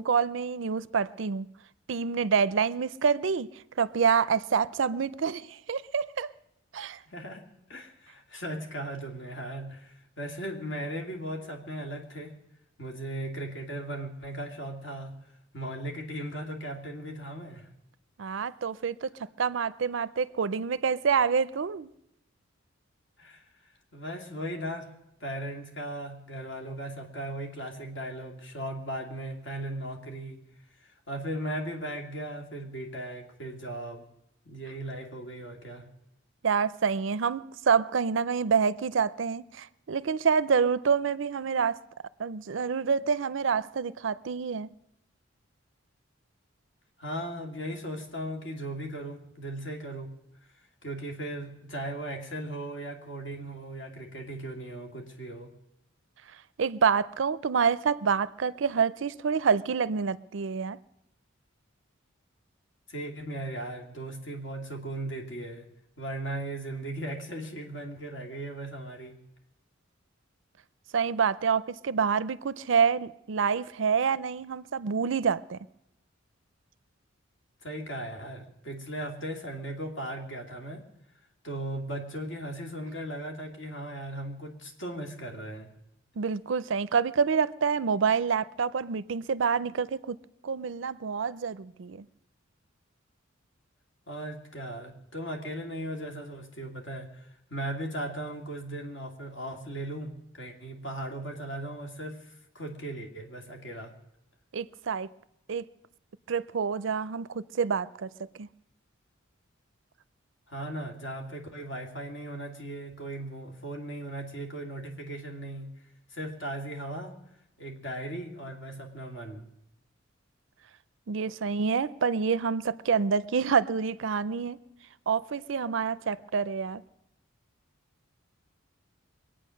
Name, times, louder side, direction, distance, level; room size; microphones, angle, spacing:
voice 1, 0.0-1.5 1.9-3.5 3.8-6.3 6.7-7.0 18.2-19.1 19.4-21.9 36.4-41.8 42.2-44.7 56.6-60.8 70.9-75.6 86.2-90.2 90.4-92.0 104.5-105.1 105.5-105.6 106.3-108.1 108.4-108.5 121.1-124.6 125.1-126.8, right 6 dB, 65° right, 0.5 m, -27 dB
voice 2, 6.8-7.4 7.7-12.4 12.8-15.1 15.5-17.7 23.2-23.5 23.9-24.9 25.2-30.5 30.8-34.1 34.4-35.9 47.0-50.1 50.8-55.5 62.9-65.7 66.0-69.2 77.6-80.9 81.4-85.7 94.1-103.9 110.5-115.7 116.1-117.2 117.6-119.5, right 1 dB, 60° left, 2.6 m, -37 dB
23.0 x 8.9 x 6.4 m
head